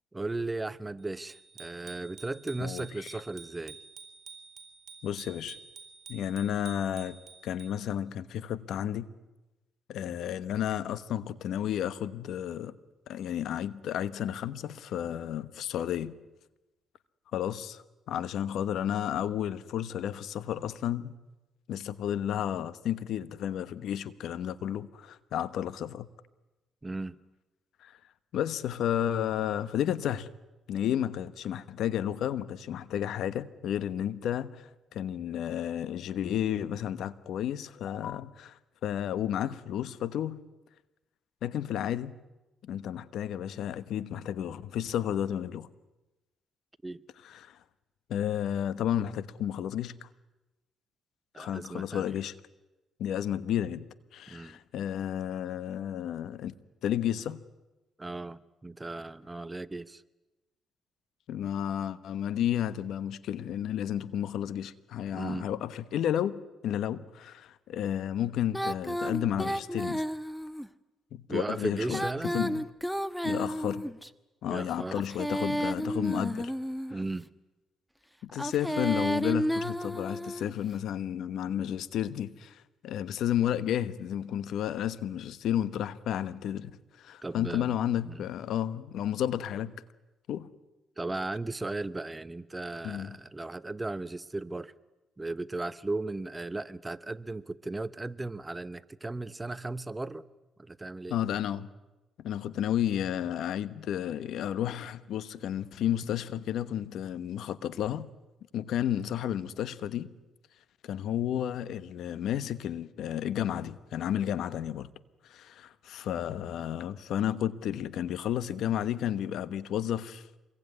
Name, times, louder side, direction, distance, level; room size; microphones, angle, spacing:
voice 1, 0.1-3.8 26.8-27.2 46.8-47.0 51.3-52.2 54.3-54.6 58.0-60.0 65.1-65.5 71.3-72.5 74.5-75.0 76.9-77.3 87.2-87.7 88.0-88.2 91.0-94.7 95.2-100.2 100.6-101.2, right 2 dB, 15° right, 0.9 m, -36 dB
Bicycle bell, 1.3-7.9, right 5 dB, 60° right, 3.7 m, -49 dB
voice 2, 2.6-3.1 5.0-5.6 6.1-7.2 7.4-9.1 9.9-12.8 13.1-16.1 17.3-21.1 21.7-26.1 27.8-28.0 28.3-30.3 30.7-40.4 41.4-42.1 42.6-45.7 47.2-47.6 48.1-50.1 51.4-52.3 53.0-53.9 54.1-56.5 56.8-57.4 61.3-70.0 71.1-72.1 72.3-72.6 73.2-73.9 74.4-76.5 78.3-89.8 90.3-90.5 92.8-93.2 101.1-101.7 102.2-108.1 108.5-110.1 110.8-114.9 115.2-120.3, left 10 dB, 80° left, 1.1 m, -32 dB
Female singing, 68.5-70.7 71.8-74.1 74.9-77.0 78.3-80.5, equal, ahead, 1.0 m, -32 dB
27.0 x 22.0 x 9.5 m
cardioid pair, 90°, 0 cm